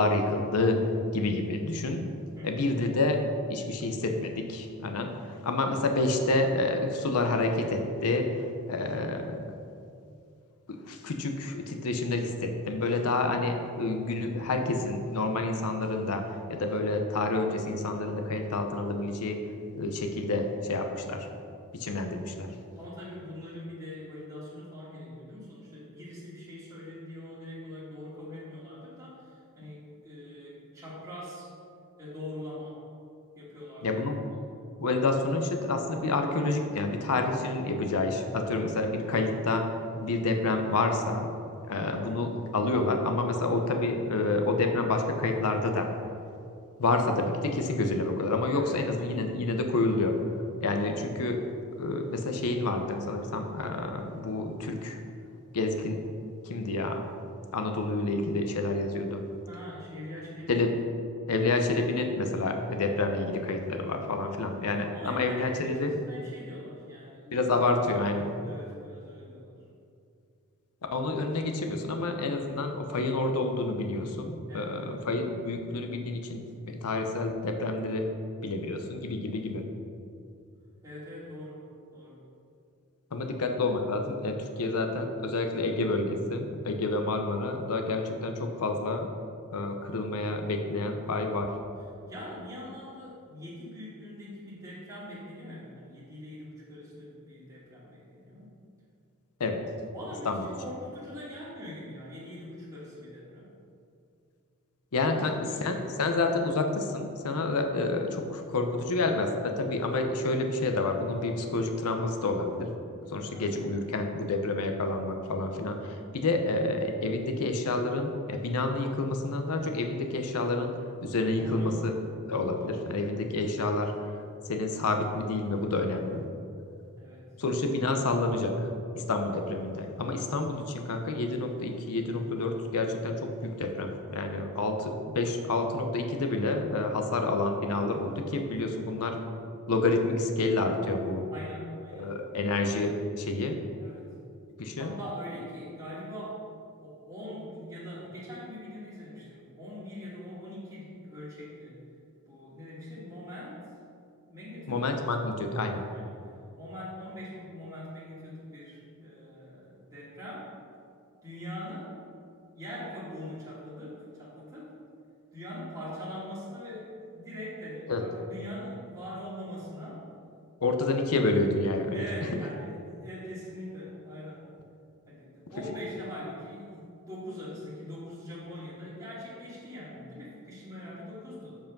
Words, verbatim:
yıkıldı gibi gibi düşün. birde de hiçbir şey hissetmedik. Hani. Ama mesela beşte e, sular hareket etti. E, küçük titreşimler hissettim. Böyle daha hani gülüp herkesin, normal insanların da ya da böyle tarih öncesi insanların da kayıt altına alabileceği şekilde şey yapmışlar, biçimlendirmişler. Ama tabii bunların bir de validasyonu falan gerekiyor değil mi? Sonuçta birisi bir şey söyledi diye onu direkt olarak doğru kabul etmiyorlardır da hani e, çapraz e, doğrulama yapıyorlar. Ya bunun validasyonu işte aslında bir arkeolojik, yani bir tarihçinin yapacağı iş. Atıyorum mesela bir kayıtta bir deprem varsa e, bunu alıyorlar ama mesela o tabii e, o deprem başka kayıtlarda da varsa tabii ki de kesin gözüyle bakıyorlar ama yoksa en azından yine yine de koyuluyor. Yani çünkü e, mesela şeyin vardı sanırsam e, bu Türk gezgin kimdi ya? Anadolu ile ilgili şeyler yazıyordu. Ha, şey, Evliya Çelebi. Evliya Çelebi'nin mesela depremle ilgili kayıtları var falan filan. Yani ama, ama Evliya Çelebi şey diyorlar, yani biraz abartıyor yani. Onun önüne geçemiyorsun ama en azından o fayın orada olduğunu biliyorsun. E, fayın büyüklüğünü bildiğin için tarihsel depremleri bilebiliyorsun gibi gibi gibi. Evet evet doğru. Doğru. Ama dikkatli olmak lazım. Yani Türkiye zaten özellikle Ege bölgesi, Ege ve Marmara da gerçekten çok fazla e, kırılmaya bekleyen fay var. Yani bir yandan da yedi büyüklüğündeki bir deprem bekleniyor ya. Hani yedi ile yedi buçuk arasında bir deprem bekleniyor. Evet. Bana İstanbul için. Korkutucu da gelmiyor gibi ya. yedi yedi buçuk arası bir deprem. Yani sen sen zaten uzaktasın. Sana da e, çok korkutucu gelmez. E, tabii ama şöyle bir şey de var. Bunun bir psikolojik travması da olabilir. Sonuçta gece uyurken bu depreme yakalanmak falan filan. Bir de e, evindeki eşyaların, e, binanın yıkılmasından daha çok evindeki eşyaların üzerine yıkılması da olabilir. Yani evindeki eşyalar senin sabit mi değil mi? Bu da önemli. Evet. Sonuçta bina sallanacak İstanbul depreminde. Ama İstanbul için kanka yedi nokta iki, yedi nokta dört gerçekten çok büyük deprem. Yani altı, beş, altı nokta ikide bile e, hasar alan binalar oldu ki biliyorsun bunlar logaritmik scale ile artıyor bu aynen, aynen. E, enerji şeyi. Evet. Çıkışı. Hatta öyle ki galiba on ya da geçen gün bir videoda izlemiştim. on bir ya da on iki ölçekli. Bu ne demiştik? Moment magnitude. Moment magnitude aynen. Aynen. Moment on beş moment magnitude bir e, deprem dünyanın yer kabuğunu çatlatıp çatlatıp dünyanın parçalanmasına ve direkt hani evet. Artık dünyanın var olmamasına ortadan ikiye bölüyor dünyayı. Evet yani evet, kesinlikle aynen. Hani on beşle halbuki dokuz arasındaki dokuz Japonya'da gerçekleşti yani değil mi? Fukushima herhalde dokuzdu.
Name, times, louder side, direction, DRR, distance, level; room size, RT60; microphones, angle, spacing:
voice 1, 0.0-2.1 2.4-3.2 3.5-9.5 10.7-19.4 19.7-21.3 21.7-22.5 33.8-34.2 34.8-39.7 40.0-41.3 41.7-45.9 46.8-50.2 50.6-51.4 51.8-55.0 55.5-56.0 56.4-57.0 57.5-59.2 60.5-60.7 61.3-65.9 67.3-68.3 70.9-78.1 78.4-79.7 83.1-89.1 89.5-91.5 99.4-99.6 100.2-100.5 104.9-112.7 113.1-121.9 122.3-123.9 124.5-126.2 127.4-128.6 129.0-139.2 139.7-141.3 141.9-143.6 144.6-144.9 154.7-155.9 167.9-168.0 170.6-172.4, left 2 dB, 85° left, 5 dB, 0.7 m, -29 dB
voice 2, 2.3-2.8 22.8-29.2 29.5-31.5 32.0-32.8 33.3-33.9 47.6-47.8 48.5-49.4 59.5-60.6 64.9-67.7 68.1-69.5 74.5-74.7 80.8-81.6 81.9-82.2 92.1-98.5 99.9-103.5 105.0-105.9 113.3-113.5 121.4-121.8 122.5-122.8 127.0-127.2 141.3-142.1 143.8-144.0 144.8-146.4 146.8-151.8 152.3-153.6 154.3-154.8 155.9-156.1 156.6-160.5 161.2-161.9 162.5-164.7 165.3-170.0 171.9-174.4 175.1-181.6, left 1 dB, 15° right, -9 dB, 1.8 m, -42 dB
7.7 x 4.8 x 5.3 m, 2.5 s
head